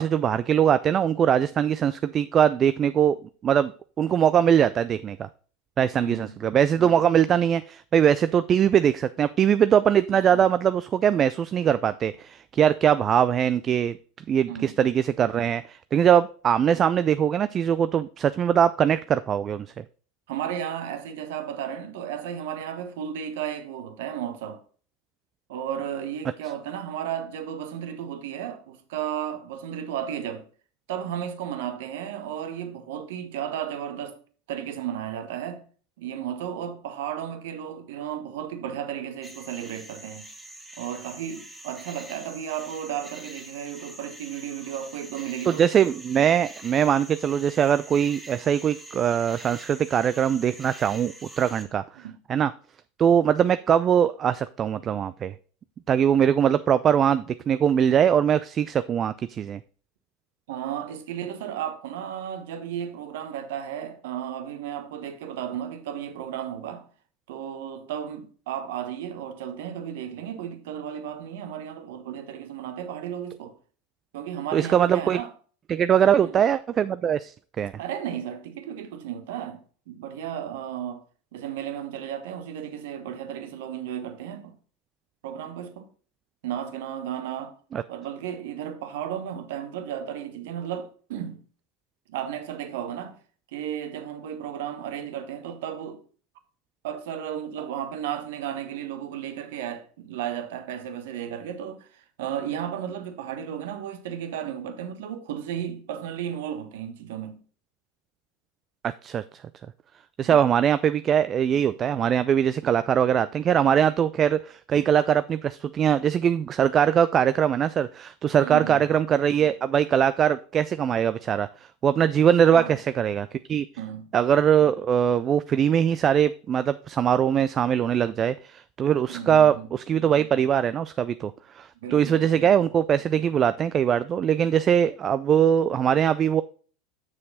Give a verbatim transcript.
जो बाहर के लोग आते हैं ना, उनको राजस्थान की संस्कृति का देखने को, मतलब उनको मौका मिल जाता है देखने का राजस्थान की संस्कृति का। वैसे तो मौका मिलता नहीं है भाई, वैसे तो टीवी पे देख सकते हैं। अब टीवी पे तो अपन इतना ज़्यादा मतलब उसको क्या महसूस नहीं कर पाते कि यार क्या भाव है इनके, ये किस तरीके से कर रहे हैं। लेकिन जब आप आमने सामने देखोगे ना चीज़ों को, तो सच में मतलब आप कनेक्ट कर पाओगे उनसे। हमारे यहाँ ऐसे ही जैसा आप बता रहे हैं ना, तो ऐसा ही हमारे यहाँ पे फूलदेई का एक वो होता है महोत्सव। और ये क्या अच्छा। होता है ना, हमारा जब बसंत ऋतु होती है उसका, बसंत ऋतु आती है जब, तब हम इसको मनाते हैं। और ये बहुत ही ज़्यादा जबरदस्त तरीके से मनाया जाता है ये महोत्सव। और पहाड़ों में के लोग यहाँ बहुत ही बढ़िया तरीके से इसको सेलिब्रेट करते हैं और काफ़ी अच्छा लगता है। कभी आप डाल करके देखिएगा यूट्यूब पर, इसकी वीडियो वीडियो आपको एक दो तो मिलेगी। जैसे मैं मैं मान के चलो, जैसे अगर कोई ऐसा ही कोई अ, सांस्कृतिक कार्यक्रम देखना चाहूँ उत्तराखंड का, हम्म। है ना, तो मतलब मैं कब आ सकता हूँ मतलब वहाँ पे, ताकि वो मेरे को मतलब प्रॉपर वहाँ दिखने को मिल जाए और मैं सीख सकूँ वहाँ की चीज़ें। हाँ, इसके लिए तो सर आपको ना, जब ये प्रोग्राम रहता है, अ, अभी मैं आपको देख के बता दूंगा कि कब ये प्रोग्राम होगा। तो तब आप आ जाइए और चलते हैं, कभी देख लेंगे, कोई दिक्कत वाली बात नहीं है। हमारे यहाँ तो बहुत बढ़िया तरीके से मनाते हैं पहाड़ी लोग इसको। क्योंकि तो हमारे इसका यहाँ क्या मतलब है कोई ना, टिकट वगैरह भी होता है या फिर मतलब ऐसे क्या है? अरे नहीं सर, टिकट विकेट कुछ नहीं होता है। बढ़िया, अ, जैसे मेले में हम चले जाते हैं उसी तरीके से बढ़िया तरीके से लोग एंजॉय करते हैं प्रोग्राम को, इसको नाच गाना गाना। और अच्छा। बल्कि इधर पहाड़ों में होता है मतलब ज़्यादातर ये चीज़ें, मतलब आपने अक्सर देखा होगा ना कि जब हम कोई प्रोग्राम अरेंज करते हैं तो तब अक्सर मतलब वहाँ पे नाचने गाने के लिए लोगों को लेकर के आया- लाया जाता है, पैसे वैसे दे करके। तो अ, यहाँ पर मतलब जो पहाड़ी लोग हैं ना, वो इस तरीके का नहीं वो करते, मतलब वो खुद से ही पर्सनली इन्वॉल्व होते हैं इन चीज़ों में। अच्छा अच्छा अच्छा। जैसे अब हाँ। हमारे यहाँ पे भी क्या है, यही होता है हमारे यहाँ पे भी, जैसे कलाकार वगैरह आते हैं। खैर हमारे यहाँ तो खैर कई कलाकार अपनी प्रस्तुतियां, जैसे कि सरकार का कार्यक्रम है ना सर, तो हम्म सरकार हम्म कार्यक्रम कर रही है। अब भाई कलाकार कैसे कमाएगा बेचारा, वो अपना जीवन निर्वाह हाँ। कैसे करेगा? क्योंकि हम्म अगर अ, वो फ्री में ही सारे मतलब समारोह में शामिल होने लग जाए, तो फिर हम्म उसका, हम्म, हम्म, उसकी भी तो भाई परिवार है ना उसका भी तो। तो बिल्कुल इस वजह से बिल्कुल। क्या है, उनको पैसे देके बुलाते हैं कई बार तो। लेकिन जैसे अब हमारे यहाँ भी वो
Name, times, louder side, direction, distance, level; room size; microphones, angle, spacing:
voice 1, 0.0-3.2 3.4-3.7 4.0-5.3 5.8-13.9 14.3-19.8 45.5-51.8 52.3-52.5 53.0-55.3 55.9-59.6 74.5-75.2 75.7-77.7 87.7-87.8 108.8-109.2 110.2-121.5 121.8-123.7 124.1-136.4, right 9 dB, 35° right, 0.3 m, -22 dB
voice 2, 5.9-6.4 10.3-10.5 14.5-14.8 20.3-24.6 25.5-30.5 30.9-34.2 34.5-35.7 36.0-40.3 40.8-45.6 52.0-52.2 60.5-66.8 67.3-73.6 74.1-75.3 76.2-76.4 77.8-81.0 81.3-84.6 85.2-85.9 86.4-87.5 87.9-91.4 92.1-93.2 93.5-96.0 96.8-107.4 110.2-110.4 118.4-118.8 122.5-122.8 123.8-124.1 129.1-129.7 131.8-132.5, right 9 dB, 65° right, 1.1 m, -34 dB
sound 1, 39.2-51.6, right 1 dB, 5° right, 2.3 m, -45 dB
7.4 x 6.4 x 4.1 m
figure-of-eight pair, 80°, 0 cm